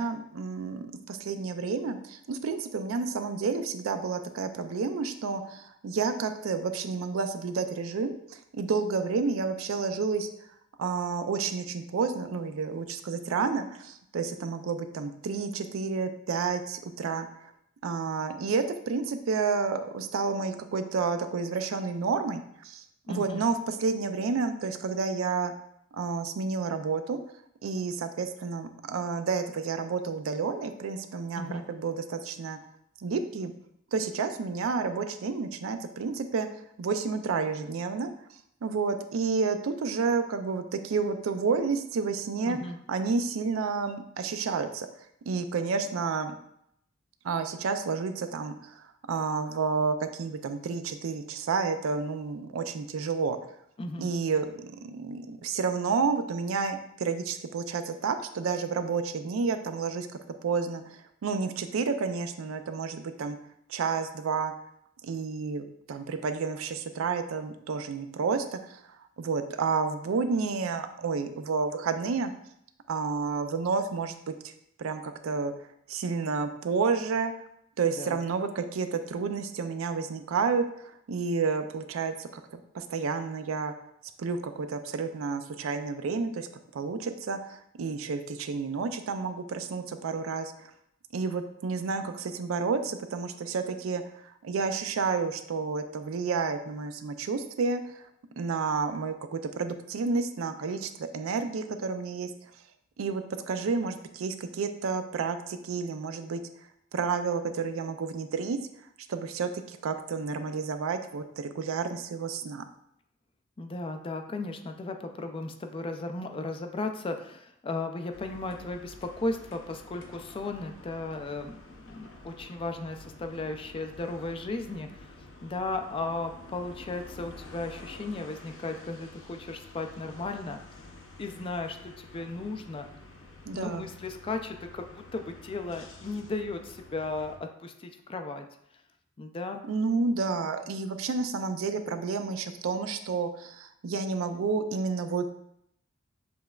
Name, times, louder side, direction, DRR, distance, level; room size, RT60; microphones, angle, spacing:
voice 1, 0.0-10.3 10.8-17.5 17.8-25.5 25.9-27.2 27.6-32.6 33.0-33.5 33.9-36.5 36.8-38.1 38.6-42.6 42.9-44.9 45.3-46.3 47.2-53.4 54.0-60.1 60.4-63.4 63.7-64.5 65.0-68.8 69.2-72.3 72.9-74.5 74.8-75.5 75.9-77.3 77.8-83.7 84.2-86.5 86.7-90.5 91.1-94.0 94.4-98.0 98.4-102.3 103.0-106.4 106.9-108.6 109.1-112.6 133.4-133.9 139.7-145.3, right 5 dB, 80° right, 9 dB, 0.4 m, -30 dB
voice 2, 23.1-23.4 31.3-31.6 42.5-42.8 53.8-54.1 78.0-78.2 113.6-121.6 121.9-130.6 131.2-132.9 133.5-138.5 139.2-139.6, left 2 dB, 25° left, 6 dB, 0.3 m, -35 dB
sound 1, 118.1-137.4, left 2 dB, 65° left, 0.6 m, -49 dB
6.9 x 3.2 x 2.3 m, 0.75 s
head